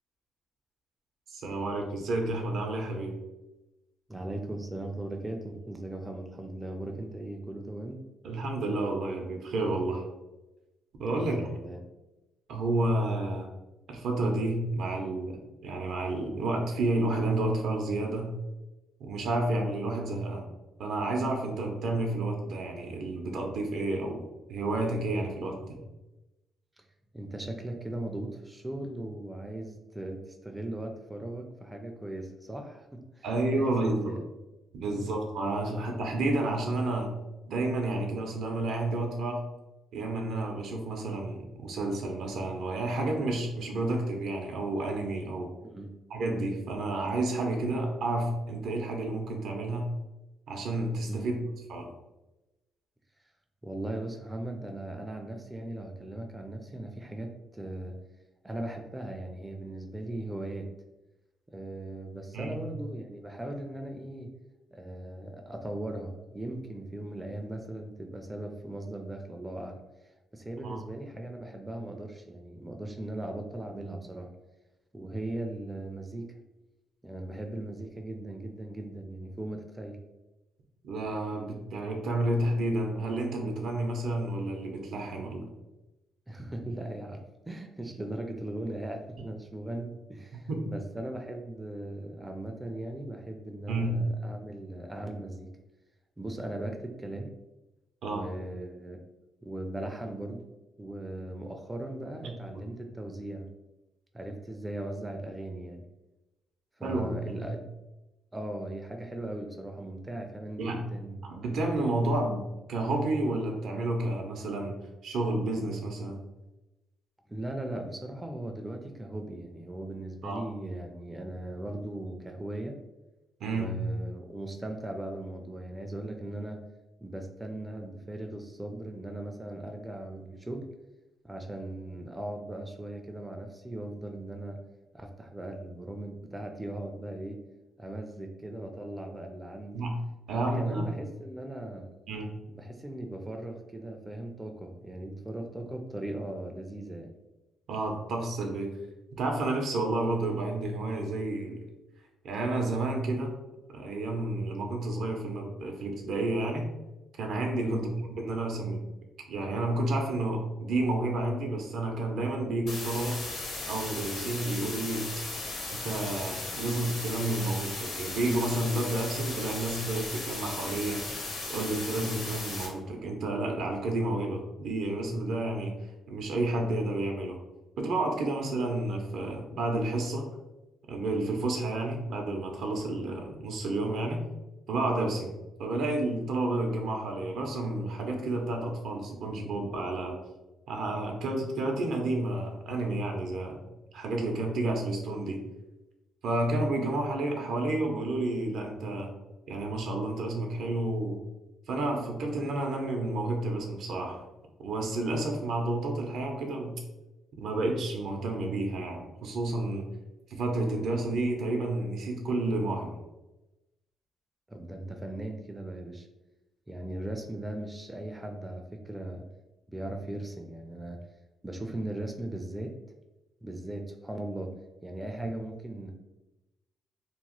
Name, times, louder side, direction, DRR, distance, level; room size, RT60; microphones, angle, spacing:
voice 1, 1.3-3.1 8.2-10.0 11.0-11.4 12.5-13.5 13.9-18.3 19.0-20.5 20.8-24.2 24.5-25.8 33.2-34.1 34.7-37.1 37.5-39.4 39.9-45.5 46.1-49.9 50.5-51.4 51.7-51.9 62.3-62.6 70.6-70.8 80.8-85.5 90.3-90.6 93.7-94.0 98.0-98.2 102.5-102.6 106.8-107.4 110.6-110.8 111.2-114.8 115.0-116.2 120.2-120.4 123.4-123.7 139.7-140.0 140.3-140.9 142.1-142.3 147.7-148.7 149.1-151.6 152.2-153.3 153.7-156.7 157.2-157.9 158.2-158.8 159.3-163.2 163.7-165.1 165.7-171.0 171.5-175.8 176.1-177.4 177.8-180.3 180.9-184.2 184.7-185.3 185.6-190.2 190.7-193.6 193.9-195.4 196.2-199.1 199.5-201.2 201.7-204.2 204.6-206.8 207.4-209.8 210.3-212.9 225.2-225.3, right 2 dB, 75° right, 2 dB, 0.6 m, -30 dB
voice 2, 4.1-8.0 11.2-11.8 26.8-26.9 27.1-34.2 34.9-35.1 45.6-45.9 51.1-51.3 53.6-58.0 58.4-60.7 61.5-64.3 64.7-69.8 70.3-74.3 74.9-76.3 77.0-80.0 86.3-95.5 96.2-97.3 98.1-99.0 99.4-100.4 100.8-103.5 104.1-105.9 106.8-107.6 108.3-111.2 117.3-122.8 123.5-126.6 127.0-130.7 131.2-134.6 134.9-137.4 137.8-139.9 140.3-141.9 142.5-147.1 157.6-157.8 214.5-216.1 216.7-219.3 219.7-221.0 221.4-222.7 223.4-224.5 224.8-225.9, right 1 dB, 10° right, 3 dB, 0.4 m, -38 dB
Withe Hiss, 162.7-172.7, left 2 dB, 65° left, 0.8 m, -36 dB
2.9 x 2.0 x 2.9 m, 1.0 s
cardioid pair, 90°, 0 cm